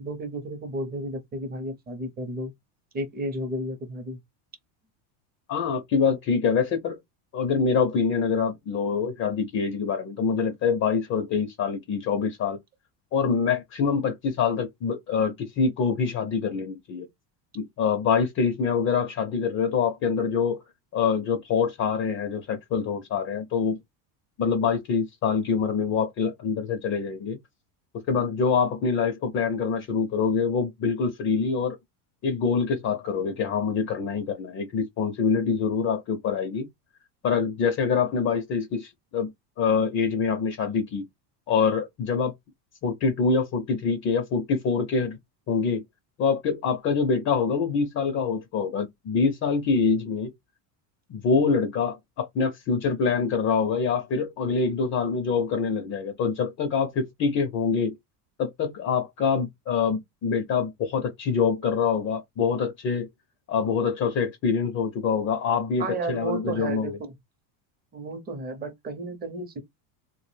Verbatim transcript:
लोग एक दूसरे को बोलने भी लगते हैं कि भाई अब शादी कर लो, एक एज हो गई है तुम्हारी। हाँ, आपकी बात ठीक है वैसे, पर अगर मेरा ओपिनियन अगर आप लो शादी की एज के बारे में, तो मुझे लगता है बाईस और तेईस साल की, चौबीस साल, और मैक्सिमम पच्चीस साल तक ब- अ, किसी को भी शादी कर लेनी चाहिए। बाईस तेईस में अगर आप शादी कर रहे हो, तो आपके अंदर जो अ, जो थॉट्स आ रहे हैं, जो सेक्सुअल थॉट्स आ रहे हैं, तो वो मतलब बाईस तेईस साल की उम्र में वो आपके अंदर से चले जाएंगे। उसके बाद जो आप अपनी लाइफ को प्लान करना शुरू करोगे, वो बिल्कुल फ्रीली और एक गोल के साथ करोगे कि हाँ मुझे करना ही करना है। एक रिस्पॉन्सिबिलिटी जरूर आपके ऊपर आएगी। पर अग- जैसे अगर आपने बाईस तेईस की एज में आपने शादी की, और जब आप फोर्टी टू या फोर्टी थ्री के या फोर्टी फोर के होंगे, तो आपके आपका जो बेटा होगा वो बीस साल का हो चुका होगा। बीस साल की एज में वो लड़का अपना फ्यूचर प्लान कर रहा होगा, या फिर अगले एक दो साल में जॉब करने लग जाएगा। तो जब तक आप फिफ्टी के होंगे, तब तक आपका अ, बेटा बहुत अच्छी जॉब कर रहा होगा, बहुत अच्छे अ, बहुत अच्छा उसे एक्सपीरियंस हो चुका होगा, आप भी एक हाँ अच्छे यार वो लेवल पे तो जॉब है, में होंगे। देखो वो तो है, बट कहीं ना कहीं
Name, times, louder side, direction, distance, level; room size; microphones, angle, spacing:
voice 1, 0.0-2.5 2.9-4.2 65.8-67.1 67.9-69.6, right 2 dB, 20° right, 0.6 m, -32 dB
voice 2, 5.5-7.0 7.3-12.6 13.1-17.1 17.5-20.6 20.9-23.8 24.4-27.4 28.1-31.8 32.2-36.7 37.2-39.3 39.6-41.1 41.5-42.3 42.8-45.2 45.5-45.8 46.2-50.3 51.1-58.0 58.4-63.1 63.5-67.0, left 5 dB, 35° left, 0.5 m, -25 dB
2.2 x 2.2 x 3.2 m
supercardioid pair, 130°, 49 cm